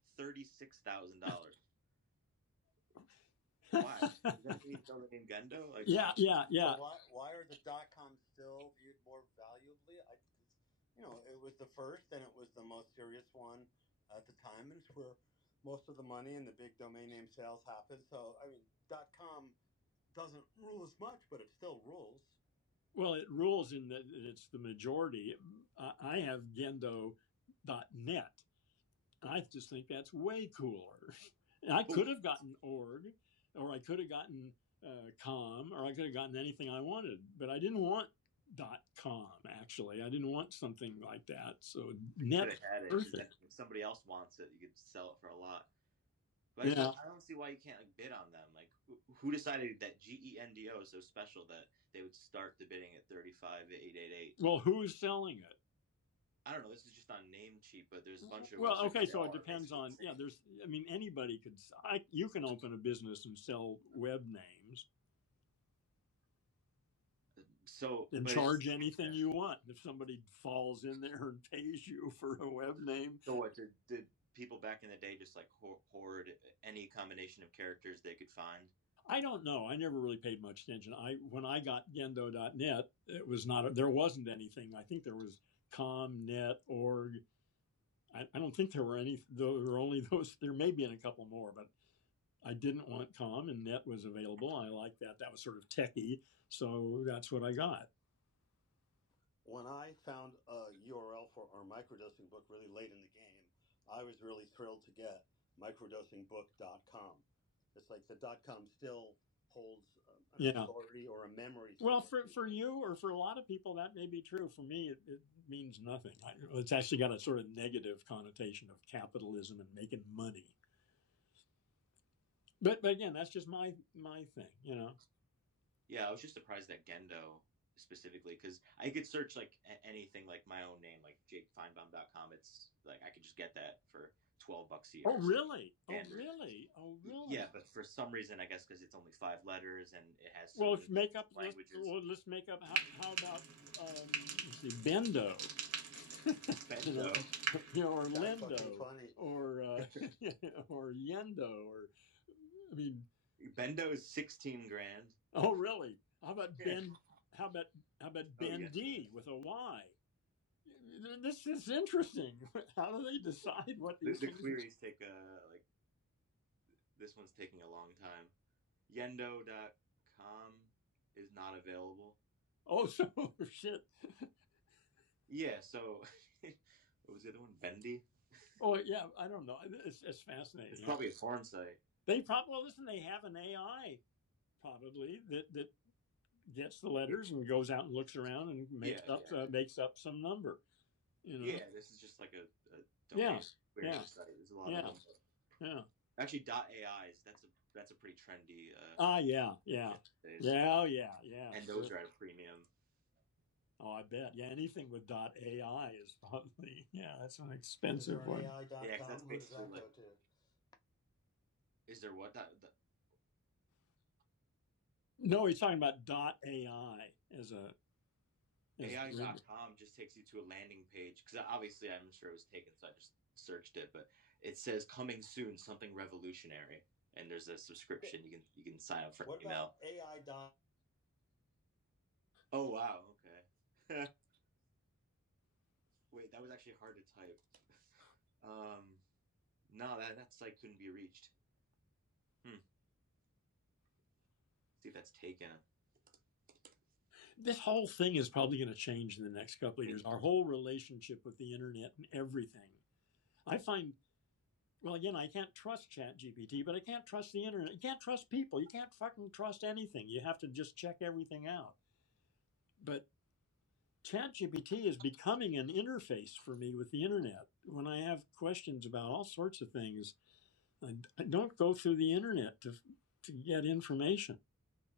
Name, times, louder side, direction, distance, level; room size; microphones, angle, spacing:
voice 1, 0.2-1.5 3.8-4.1 4.4-6.1 31.9-32.0 42.4-43.2 43.5-45.7 46.6-51.7 51.9-54.3 56.5-58.7 59.1-59.6 60.0-60.1 67.4-68.5 69.0-69.2 72.8-72.9 73.3-74.1 74.3-78.7 125.9-127.4 127.8-134.1 134.4-135.2 135.9-136.3 137.0-140.9 141.4-141.9 146.7-147.3 149.9-150.1 153.4-155.1 156.6-156.8 158.4-159.0 164.0-165.6 167.0-168.3 168.9-169.7 170.1-170.7 171.2-172.1 175.3-178.0 178.3-178.6 180.7-181.8 187.0-187.2 188.8-189.3 191.4-192.8 193.1-193.4 193.8-195.1 196.2-199.0 200.2-200.4 201.5-202.7 208.8-209.8 211.9-212.7 218.8-223.1 223.4-226.8 227.1-229.7 232.5-233.4 233.9-234.1 236.1-237.4 237.7-238.1 238.4-239.0 239.7-241.3 242.4-242.6 244.8-245.6 246.6-246.7 249.8-249.9, right 4 dB, 40° right, 0.4 m, -47 dB
voice 2, 3.6-4.6 5.9-6.8 22.9-27.1 27.6-28.3 29.2-31.3 31.6-33.1 33.5-34.5 34.8-38.1 38.5-42.5 42.9-43.1 46.6-46.9 54.4-55.5 58.2-64.8 68.1-73.2 79.1-85.4 85.7-87.2 88.1-91.7 92.4-96.2 96.5-97.9 110.4-110.7 111.8-120.4 122.6-124.9 135.0-137.4 140.6-143.4 143.7-145.5 145.9-146.6 146.9-147.1 147.7-148.8 149.2-151.9 152.3-153.0 155.3-156.0 156.2-157.0 157.3-157.7 158.0-159.9 160.7-164.1 172.7-174.3 178.6-180.9 182.1-184.0 184.6-185.7 186.5-190.6 191.2-191.6 193.1-193.5 193.8-194.1 194.7-194.9 195.6-195.8 199.0-200.0 200.4-201.9 203.8-208.5 215.2-217.7 218.8-219.4 247.1-252.7 253.5-253.9 254.8-261.7 262.8-263.0 264.0-270.1 270.8-272.9 273.2-274.4, left 7 dB, 80° left, 0.4 m, -39 dB
voice 3, 6.6-10.2 11.0-13.7 14.1-15.1 15.6-19.5 20.1-22.2 99.5-103.5 103.9-105.2 105.6-107.2 107.8-109.1 109.5-112.3 148.1-149.5 207.9-210.2 228.0-228.1 229.3-230.5, left 3 dB, 20° left, 0.5 m, -52 dB
Frying (food), 142.6-148.7, right 5 dB, 90° right, 0.7 m, -44 dB
2.9 x 2.1 x 2.6 m
head